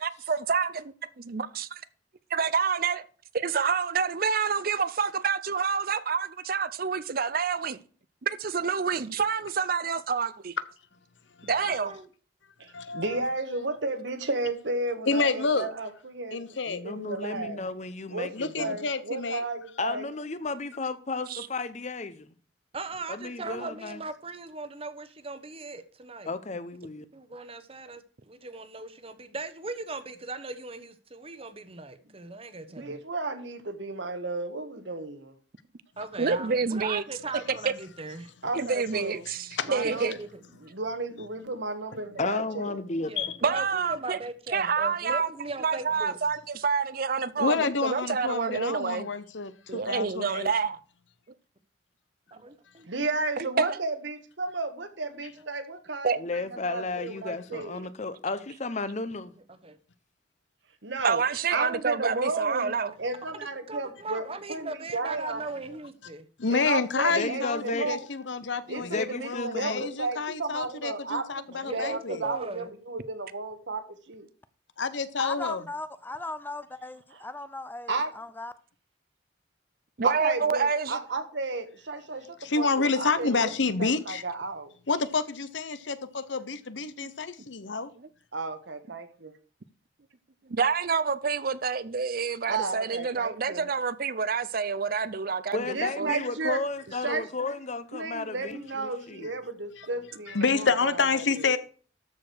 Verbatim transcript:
from talking back on that. It's a whole nother man. I don't give a fuck about you hoes. I'm arguing with y'all two weeks ago, last week. Bitch, it's a new week. Find me somebody else to argue with. Damn. Deja, what that bitch had said? He make look in chat. No, no, let me know when you make look it. Look in chat, T Mac. Oh no, no, you might be supposed to fight Deja. Uh uh, I, I just told her me and my friends want to know where she gonna be at tonight. Okay, we will. We going outside. I, we just want to know where she gonna be. Deja, where you gonna be? Cause I know you in Houston too. Where you gonna be tonight? Cause I ain't got time. Bitch, where I need to be, my love. What we doing? Okay. Look this bitch. Look this bitch. Do I need to re-put my number? I don't want to be a. But um, can, can all y'all get my job so I can get fired and get unemployed? What I do on unemployment? I don't want to work till two thousand twenty. Deja, what that bitch? Come up. What that bitch like? What kind? Laugh out loud. You got some undercoat. Oh, she's talking about Nunu. Okay. No. Oh, I shit undercoat about me, so I don't know. And somebody kept. I'm eating the bed I know in Houston. Man, Kaya told you that she was gonna drop you in every room. Asia, Kaya told you that. Could you talk about her baby? You was in the wrong type of shit. I just told her. I don't know. I don't know, Deja. I don't know, Asia. I don't got. Okay, I, I said, shay, shay, shut the she wasn't really talking about shit, bitch. What the fuck is you saying? Shut the fuck up, bitch. The bitch didn't say shit, ho. Oh, okay, thank you. They ain't gonna repeat what they, they everybody oh, say. Okay, they just gonna, they just gonna repeat what I say and what I do. Like I well, get they make recording, so the recording gonna come out of bitch. Bitch, the only thing she said.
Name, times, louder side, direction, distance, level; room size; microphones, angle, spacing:
voice 1, 0.0-1.8 2.3-3.0 3.3-7.8 8.2-10.5 11.4-11.9 21.3-21.5 36.2-37.0 37.5-37.7 38.5-40.2 42.2-42.3 43.4-44.2 44.5-45.3 45.6-49.1 49.7-50.8 53.4-53.8 56.0-56.2 61.0-62.9 80.0-81.0 86.9-87.1 88.0-88.1 90.5-96.2, right 5 dB, 50° right, 0.6 m, -28 dB
voice 2, 11.4-11.7 12.7-13.2 15.1-15.7 16.3-16.8 18.3-19.4 39.5-39.7 43.2-43.4 47.4-50.5 66.4-72.2 74.8-75.6 82.4-84.2 84.9-87.9 99.8-99.9 100.3-101.6, left 4 dB, 85° left, 1.0 m, -28 dB
voice 3, 12.6-16.6 16.8-17.6 18.1-20.1 32.7-35.3 38.4-39.2 39.6-40.1 40.6-42.7 52.8-56.4 56.6-57.9 60.8-61.2 61.5-62.7 63.0-64.2 64.5-65.4 66.5-68.0 68.7-74.3 77.9-78.1 80.0-82.3 82.6-83.5 83.8-84.7 88.3-89.3 92.5-93.6 95.7-96.6 97.0-97.2 97.9-101.6, right 3 dB, 80° right, 1.5 m, -33 dB
voice 4, 16.7-18.8 19.8-22.3 23.1-24.0 26.3-27.0 42.2-43.1 47.6-47.7 56.2-59.3 67.1-67.9 68.8-69.9 95.5-99.3, left 3 dB, 40° left, 0.9 m, -33 dB
voice 5, 22.7-26.3 27.1-33.0 36.0-38.3 39.7-40.3 43.0-46.2 52.3-52.9 55.1-55.5 59.5-59.8 62.8-63.0 63.3-66.3 71.5-72.7, right 3 dB, 30° right, 1.1 m, -39 dB
voice 6, 75.2-78.5, left 2 dB, 10° left, 0.5 m, -38 dB
13.0 x 5.0 x 6.3 m
head